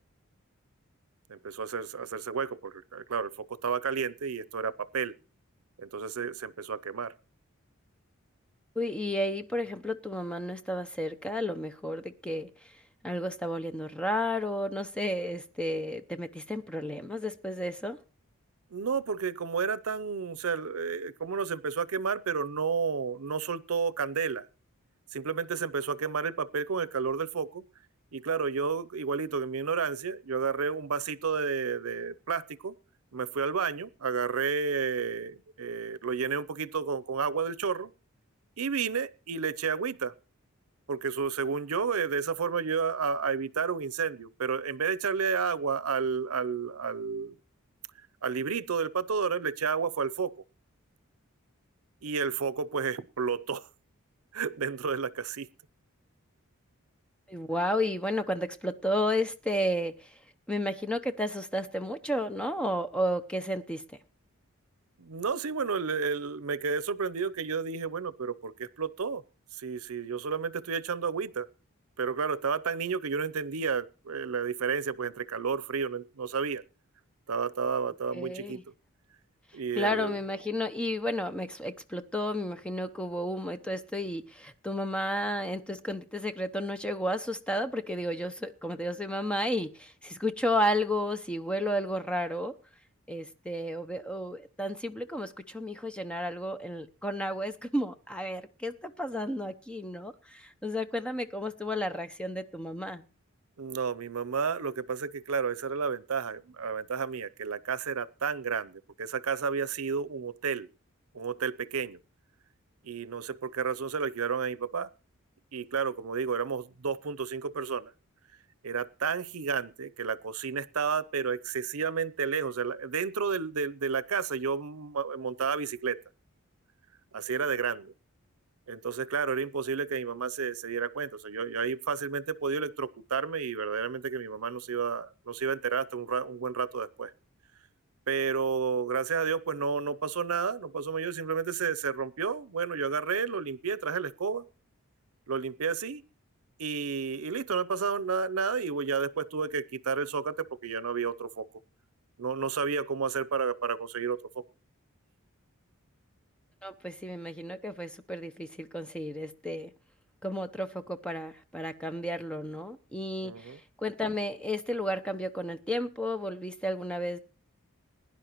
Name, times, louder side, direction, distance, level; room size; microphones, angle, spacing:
voice 1, 1.3-5.1 5.8-7.1 18.7-24.5 25.1-27.6 28.1-32.8 33.1-37.9 38.6-40.1 40.9-47.4 48.2-50.3 52.0-53.6 54.3-55.5 65.0-69.2 69.6-71.5 72.0-76.6 77.3-78.6 79.5-80.2 103.6-110.7 111.1-112.0 112.8-114.9 115.5-117.9 118.6-126.0 127.1-127.9 128.7-137.1 138.1-144.4 145.3-146.0 146.6-151.5 152.2-154.4 163.2-163.6, right 5 dB, 80° right, 0.6 m, -31 dB
voice 2, 8.8-12.7 13.0-18.0 57.3-60.1 60.5-63.8 78.1-78.6 79.8-92.5 93.1-103.0 156.6-159.7 160.2-167.2, equal, 5° left, 0.8 m, -32 dB
21.0 x 10.5 x 3.1 m
head